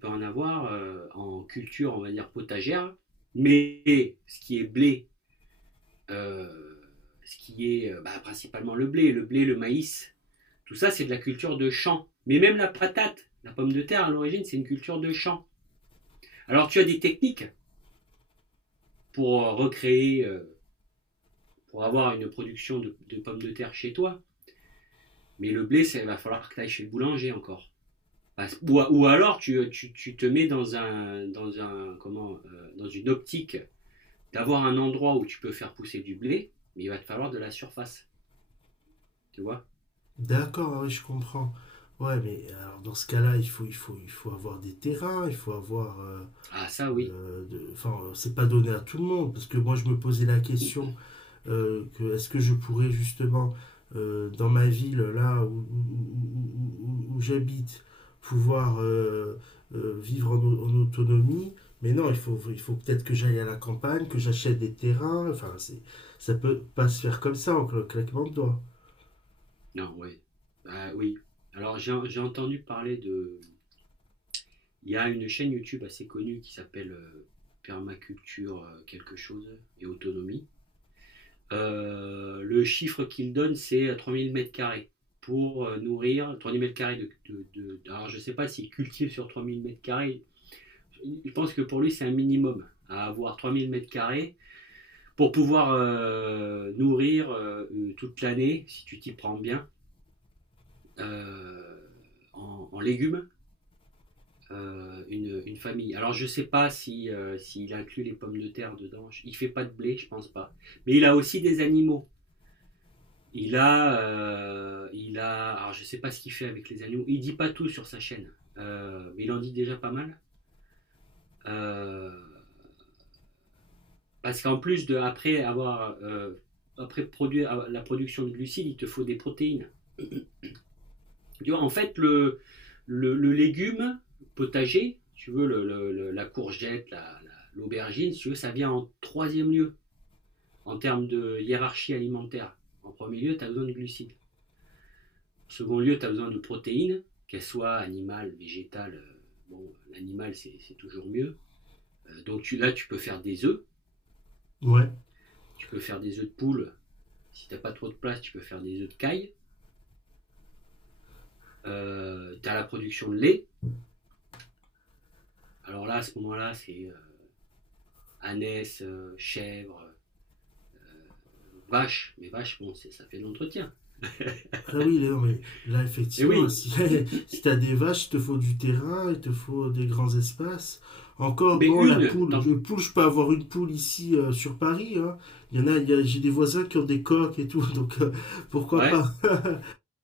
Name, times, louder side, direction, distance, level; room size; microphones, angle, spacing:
voice 1, 0.0-2.9 3.3-5.0 6.1-6.8 7.2-10.1 10.7-12.0 12.3-13.1 13.6-15.4 16.2-17.5 19.1-20.5 21.7-24.1 25.4-27.6 28.4-33.6 34.3-36.4 36.8-38.0 39.4-39.6 46.5-47.1 50.6-50.7 69.7-70.1 70.6-71.2 71.5-73.5 74.8-77.2 77.6-77.9 78.2-80.4 81.0-81.2 81.5-84.8 85.2-90.2 90.4-99.6 101.0-101.9 102.3-103.2 104.5-112.0 113.3-118.3 118.6-120.1 121.4-122.4 124.2-126.3 126.8-129.7 130.0-130.6 131.4-134.0 134.4-139.7 140.7-142.5 143.0-144.1 145.5-147.0 147.3-149.1 149.5-151.3 152.1-153.6 155.7-156.7 157.3-159.3 161.6-163.4 165.6-167.0 168.2-169.9 170.9-171.0 171.7-173.7 174.0-174.6 175.5-175.6 176.2-176.5 176.9-177.2 181.6-182.4 188.7-188.9, right 1 dB, 50° right, 0.9 m, -28 dB
voice 2, 40.2-68.7 154.6-155.0 155.6-155.9 161.4-161.5 163.6-163.8 174.1-174.2 174.6-189.7, left 2 dB, 25° left, 0.7 m, -27 dB
5.3 x 2.8 x 2.6 m
head